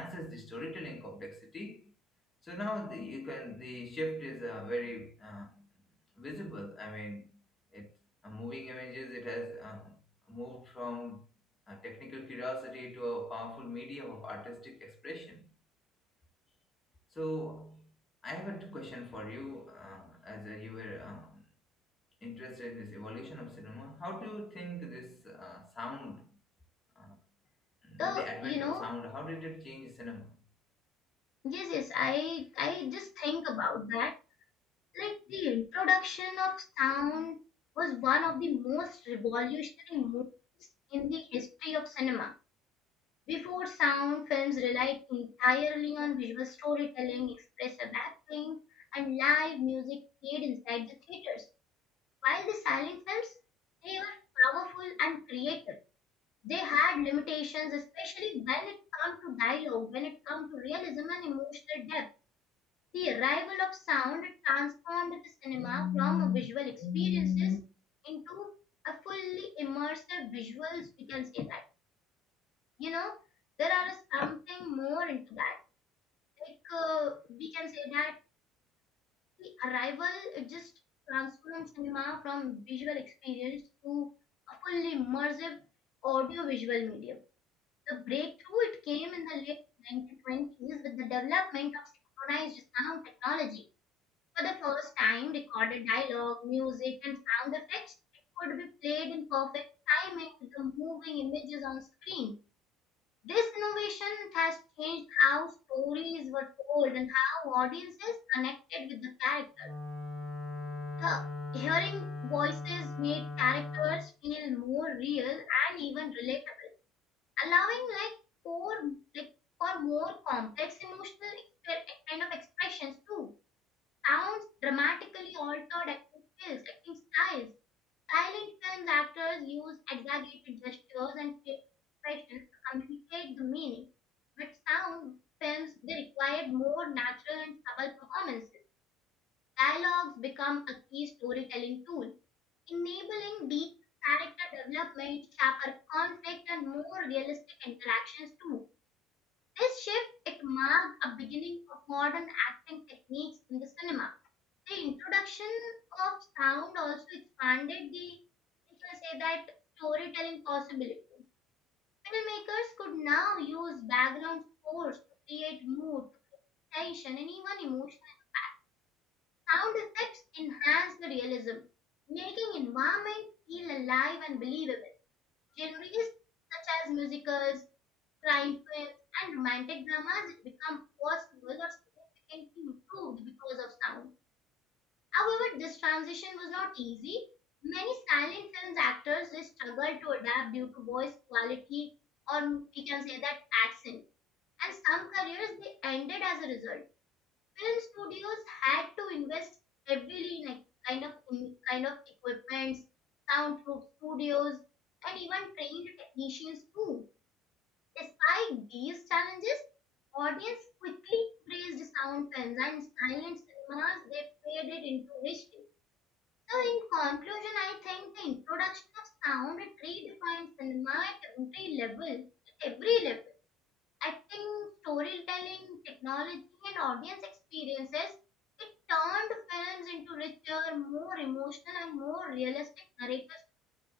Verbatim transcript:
enhances the storytelling complexity. So now the, you can the shift is uh, very uh, visible. I mean, it uh, moving images. It has um, moved from a technical curiosity to a powerful medium of artistic expression. So I have a question for you, uh, as uh, you were um, interested in this evolution of cinema. How do you think this uh, sound, uh, the So, you advent of know, sound, how did it change cinema? yes, yes, I I just think about that. Like the introduction of sound was one of the most revolutionary moves in the history of cinema. Before sound, films relied entirely on visual storytelling, expressive acting, and live music played inside the theaters. While the silent films, they were powerful and creative. They had limitations, especially when it comes to dialogue, when it comes to realism and emotional depth. The arrival of sound transformed the cinema from visual experiences into a fully immersive visuals, we can say that. You know, there are something more into that. Like uh, we can say that the arrival it just transformed cinema from visual experience to a fully immersive audio-visual medium. The breakthrough it came in the late nineteen twenties with the development of synchronized sound technology. For the first time, recorded dialogue, music, and sound effects it could be played in perfect timing with the moving images on screen. This innovation has changed how stories were told and how audiences connected with the characters. The hearing voices made characters feel more real and even relatable, allowing like for like for more complex emotional exp- kind of expressions too. Sounds dramatically altered acting skills, acting styles. Silent films actors use exaggerated gestures and facial expressions to communicate the meaning. But sound films they required more natural and subtle performances. Dialogues become a key storytelling tool, enabling deep character development, sharper conflict, and more realistic interactions too. This shift it marked a beginning of modern acting techniques in the cinema. The introduction of sound also expanded the, we can say that, storytelling possibilities. Filmmakers could now use background scores to create mood, to create tension, and even emotional impact. Sound effects enhance the realism, making environment feel alive and believable. Genres such as musicals, crime films, and romantic dramas it become possible or significantly improved because of sound. However, this transition was not easy. Many silent films actors they struggled to adapt due to voice quality or we can say that accent. And some careers they ended as a result. Film studios had to invest heavily in a kind of in kind of equipments, soundproof studios, and even trained technicians too. Despite these challenges, audience quickly praised sound films and silent cinemas they faded into history. So in conclusion, I think the introduction of sound it redefined cinema at every level, at every level. Acting, storytelling, technology, and audience experiences, it turned films into richer, more emotional, and more realistic narratives.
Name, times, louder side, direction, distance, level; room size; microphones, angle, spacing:
voice 1, 0.0-1.9 2.4-5.7 6.2-7.4 7.7-7.9 8.2-10.0 10.3-11.2 11.7-15.5 17.1-17.9 18.2-21.4 22.2-26.4 27.0-27.2 27.8-30.4, left 1 dB, 15° left, 2.4 m, -42 dB
voice 2, 28.0-28.9 31.4-34.2 34.9-37.4 37.8-40.2 40.9-42.3 43.3-48.6 48.9-51.5 52.2-53.3 53.8-55.8 56.4-62.1 62.9-67.6 68.0-68.5 68.8-71.6 72.8-73.2 73.6-75.6 76.4-78.2 79.4-80.7 81.1-84.1 84.5-85.6 86.0-87.2 87.9-89.5 89.8-91.9 92.2-93.6 94.3-97.9 98.4-102.3 103.2-109.7 111.0-111.3 111.5-116.7 117.4-118.2 118.4-119.3 119.6-123.3 124.0-126.0 126.4-127.5 128.1-131.6 132.0-133.8 134.4-135.1 135.4-138.4 139.6-142.1 142.7-143.6 144.0-148.6 149.6-154.1 154.7-158.2 158.8-159.4 159.8-161.0 162.0-165.0 165.3-166.0 166.7-168.5 169.5-171.6 172.1-174.9 175.6-176.1 176.5-177.6 178.2-180.3 180.6-181.7 182.3-184.1 185.1-187.3 187.6-191.9 192.3-194.0 194.6-196.8 197.6-199.5 199.9-200.6 200.8-202.8 203.3-204.6 205.0-207.0 207.9-209.6 210.1-215.6 216.5-222.2 222.6-223.2 224.0-228.1 228.6-232.7 233.0-233.6, left 7 dB, 50° left, 1.3 m, -34 dB
Wind instrument woodwind instrument, 109.6-114.1, left 3 dB, 5° right, 1.8 m, -39 dB
5.5 x 4.5 x 5.8 m
cardioid pair, 155°, 0 cm